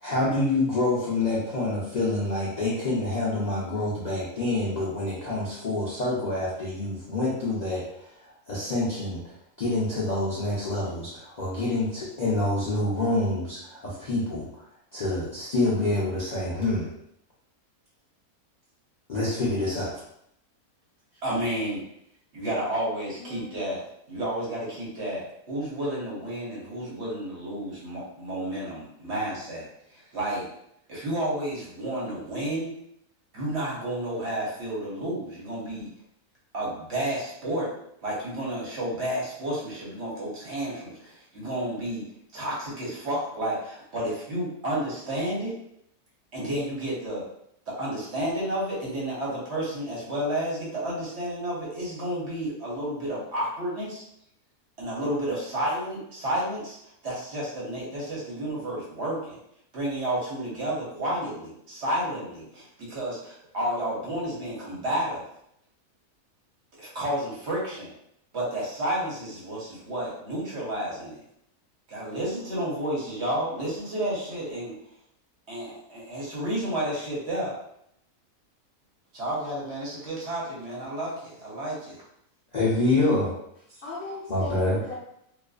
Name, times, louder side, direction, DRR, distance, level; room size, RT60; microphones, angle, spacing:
voice 1, 0.0-14.6 14.9-16.9 19.1-20.0 82.5-83.3 84.3-84.8, left 2 dB, 80° left, -7 dB, 0.3 m, -27 dB
voice 2, 21.2-21.8 22.3-30.5 30.9-32.7 33.3-35.9 36.5-37.7 38.0-42.0 42.3-45.6 46.3-47.2 47.7-54.0 54.8-56.8 57.0-59.4 59.7-65.2 66.8-67.9 68.3-71.2 71.9-74.7 75.5-77.5 79.1-82.0, right 1 dB, 55° right, -5 dB, 1.0 m, -31 dB
voice 3, 23.2-23.6 83.8-84.9, left 3 dB, 55° left, -9 dB, 0.7 m, -37 dB
2.5 x 2.4 x 2.3 m, 0.74 s
omnidirectional pair, 1.5 m